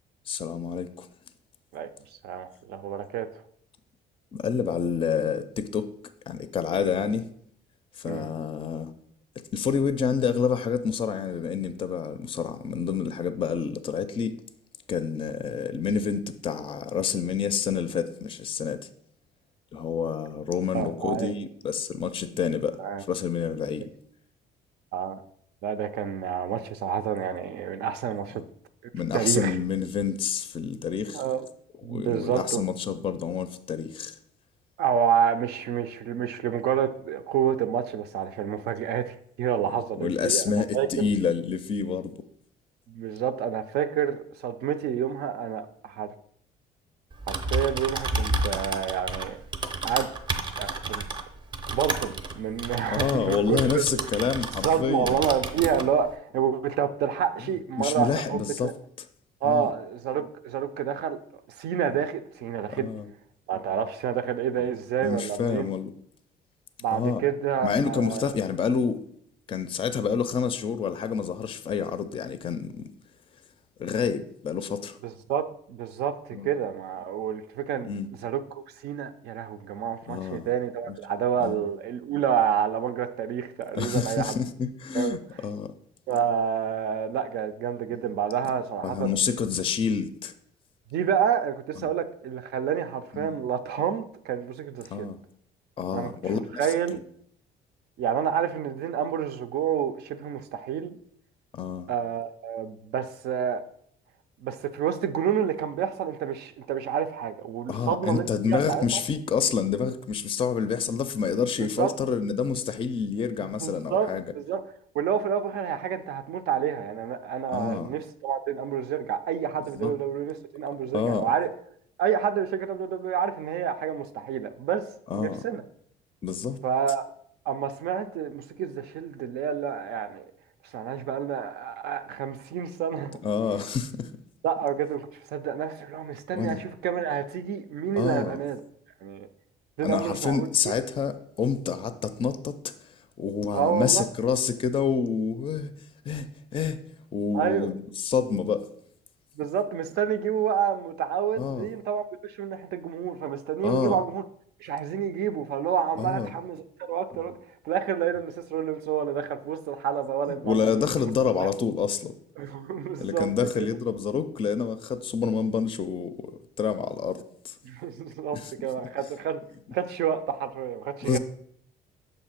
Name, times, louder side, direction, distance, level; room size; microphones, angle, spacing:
voice 1, 0.3-1.1 4.3-5.9 6.3-7.3 8.0-8.9 9.5-14.4 14.9-18.8 19.7-22.8 23.1-23.9 28.4-28.5 28.9-31.2 31.9-34.1 40.0-42.2 52.9-55.2 57.8-58.7 59.4-59.7 62.7-63.1 65.0-65.9 66.9-67.2 67.6-69.0 69.5-72.9 73.8-75.0 76.3-76.5 77.8-78.1 80.1-80.5 80.9-81.0 81.4-81.6 83.7-85.7 88.8-90.3 91.8-91.9 93.1-93.3 94.9-95.2 95.8-96.4 96.9-97.0 101.5-101.9 107.7-114.2 117.5-117.9 119.7-119.9 120.9-121.2 125.1-125.4 126.2-126.6 133.2-134.1 136.3-136.6 138.0-138.4 139.8-142.7 143.2-145.7 146.1-146.8 147.1-148.7 151.4-151.7 153.6-154.0 156.0-156.3 157.2-157.3 160.3-162.1 163.0-166.3 166.6-167.5 168.3-168.5 171.0-171.2, left 6 dB, 30° left, 0.4 m, -28 dB
voice 2, 2.2-3.3 8.1-8.3 20.7-21.3 22.8-23.0 24.9-25.2 25.6-28.4 29.1-29.5 31.1-31.5 31.8-32.6 34.8-41.1 42.9-46.1 47.3-49.4 49.8-50.1 50.6-51.0 51.7-54.0 54.6-58.7 59.4-61.2 61.5-62.9 63.5-65.7 66.8-68.3 75.0-77.9 78.2-84.4 84.9-85.2 86.1-89.2 90.9-95.1 95.9-97.0 98.0-101.0 101.9-103.6 104.4-109.0 111.8-112.0 113.6-114.6 114.9-121.5 122.0-124.8 125.1-125.6 126.6-127.1 127.5-130.3 130.7-133.2 134.4-138.6 139.0-139.3 139.8-140.7 143.5-144.1 147.3-147.7 149.4-154.2 154.6-157.4 157.6-161.1 161.4-161.5 162.4-163.3 163.6-163.7 167.6-169.4 169.7-171.2, right 8 dB, 75° right, 0.5 m, -28 dB
Typing, 47.1-54.8 55.1-55.9, right 2 dB, 25° right, 0.5 m, -31 dB
6.5 x 2.7 x 5.6 m
cardioid pair, 110°, 17 cm